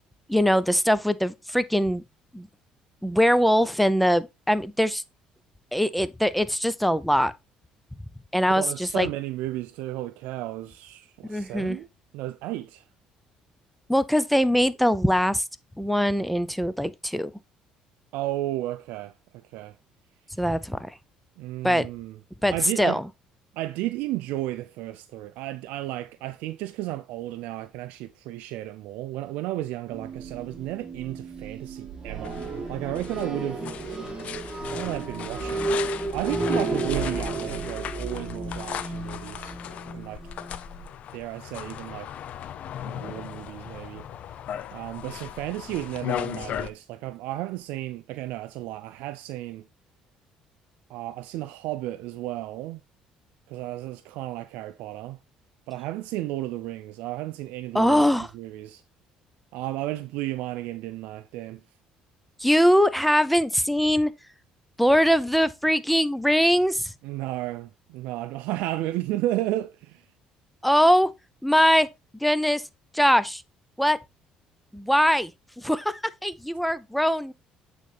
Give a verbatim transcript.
You know, the stuff with the freaking werewolf and the, I mean, there's it, it it's just a lot. And I God, was there's just so like, many movies too. Holy cow! There's what, seven? Mhm. No, there's eight. Well, because they made the last one into like two, Oh, okay, okay. so that's why. But Mm. but I did. I, still, I did enjoy the first three. I, I like. I think just because I'm older now, I can actually appreciate it more. When when I was younger, like I said, I was never into fantasy ever. Like I reckon I would have. What have I been watching? I think like really young when I was always more action movies, and like dare I say even like war movies maybe. Alright, Um, but so fantasy was never now we on can my start. list. Like I've, I haven't seen. Okay, no, that's a lie. I have seen. Uh, I've seen The Hobbit as well because I was, was kind of like Harry Potter, but I haven't seen Lord of the Rings. I haven't seen any of the recent oh, movies. Um, I just blew your mind again, didn't I? Damn. you haven't seen Lord of the freaking Rings? No, no, I haven't. Oh my goodness, Josh. What? Why? Why? You are grown.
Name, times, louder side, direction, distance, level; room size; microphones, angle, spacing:
voice 1, 0.3-2.0 2.3-2.5 3.0-5.0 5.7-7.3 8.3-9.1 11.3-11.8 13.9-15.4 15.8-17.3 20.4-20.9 21.6-21.9 22.4-23.0 57.7-58.3 62.4-64.1 64.8-66.9 70.6-71.1 71.4-71.9 72.2-72.6 72.9-73.4 73.8-74.0 74.7-75.3 75.6-77.3, equal, ahead, 0.5 m, -22 dB
voice 2, 8.6-11.9 12.1-12.9 18.1-19.8 21.4-22.2 22.5-23.0 23.5-32.4 32.7-33.6 34.7-35.7 36.1-39.6 39.9-40.2 41.1-42.1 42.9-44.1 44.7-49.7 50.9-52.8 53.5-55.2 55.7-58.8 59.5-61.6 67.0-70.0, right 15 dB, 80° right, 0.4 m, -33 dB
sound 1, 29.9-40.9, right 2 dB, 25° right, 1.6 m, -32 dB
sound 2, 32.2-46.7, left 10 dB, 60° left, 0.5 m, -37 dB
8.3 x 3.9 x 3.3 m
supercardioid pair, 90°, 3 cm